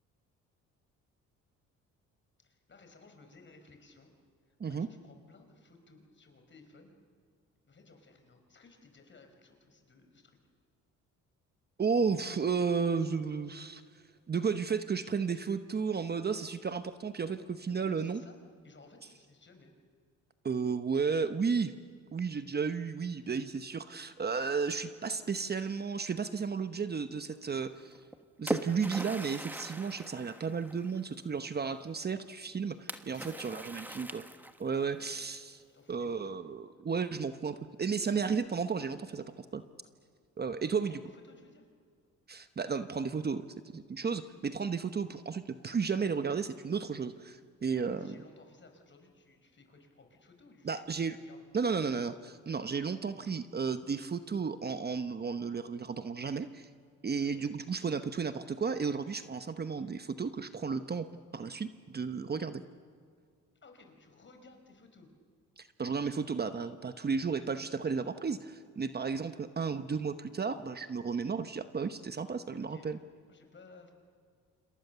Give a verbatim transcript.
Là, récemment, je me faisais une réflexion. En fait, Mhm. je prends plein de photos sur mon téléphone, mais en fait, j'en fais rien. Est-ce que tu t'es déjà fait la réflexion, toi aussi, de, de ce truc? Oh, pff, euh, je- pff, de quoi? Du fait que je prenne des photos en mode, ah, c'est super important, puis en fait qu'au final, euh, C'est non. ça. Et genre, en fait, tu l'utilises jamais. Euh, ouais, oui, oui, j'ai déjà eu, oui, bah oui, c'est sûr. Euh, je suis pas spécialement, je fais pas spécialement l'objet de, de cette, euh, de cette lubie-là, mais effectivement, je sais que ça arrive à pas mal de monde, ce truc, genre tu vas à un concert, tu filmes, et en fait, tu regardes jamais le film, quoi. Ouais, ouais. T'en fous. Euh, ouais, je m'en fous un peu. Mais, mais ça m'est arrivé pendant longtemps, j'ai longtemps fait ça par contre. Ouais, ouais. Et toi, oui, du coup? Aux photos, tu veux dire? Bah, non, prendre des photos, c'est c'est une chose, mais prendre des photos pour ensuite ne plus jamais les regarder, c'est une autre chose. Et Ah, euh, mais j'ai longtemps fait ça. Parce qu'aujourd'hui, tu, tu fais quoi? Tu prends plus de photos ou juste bah, euh, tu les j'ai. regardes? Non, non, non, non, non, non, non, j'ai longtemps pris euh, des photos en, en- en ne les regardant jamais. Et du, du coup, je prenais un peu tout et n'importe quoi. Et aujourd'hui, je prends simplement des photos que je prends le temps par la suite de regarder. Ah, ok, donc tu regardes tes photos. Quand je regarde mes photos, bah, bah, pas tous les jours et pas juste après les avoir prises, mais par exemple, un ou deux mois plus tard, bah, je me remémore et je dis, ah bah oui, c'était sympa, ça, je me Ok. rappelle. Moi, j'ai pas.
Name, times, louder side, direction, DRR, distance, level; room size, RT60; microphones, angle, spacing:
voice 1, 2.4-4.1 4.4-6.9 7.6-10.4 17.7-18.3 18.6-19.7 33.1-33.8 34.6-35.1 35.7-36.4 40.9-41.7 47.7-51.4 57.1-57.5 63.6-65.1 72.6-73.9, left 3 dB, 40° left, 5 dB, 5.0 m, -58 dB
voice 2, 11.8-13.8 14.3-18.2 20.4-21.7 22.1-28.0 28.4-34.2 34.6-35.6 35.9-39.3 39.5-39.6 40.4-41.0 42.3-43.4 43.7-48.1 50.6-51.2 51.5-56.7 57.0-61.1 61.3-62.6 65.6-73.0, right 5 dB, 35° right, 10 dB, 1.0 m, -33 dB
Splash splatter, 27.9-31.1 32.9-34.8, right 1 dB, 5° right, 1.3 m, -40 dB
29.0 x 27.5 x 6.9 m, 2.1 s
cardioid pair, 90°, 30 cm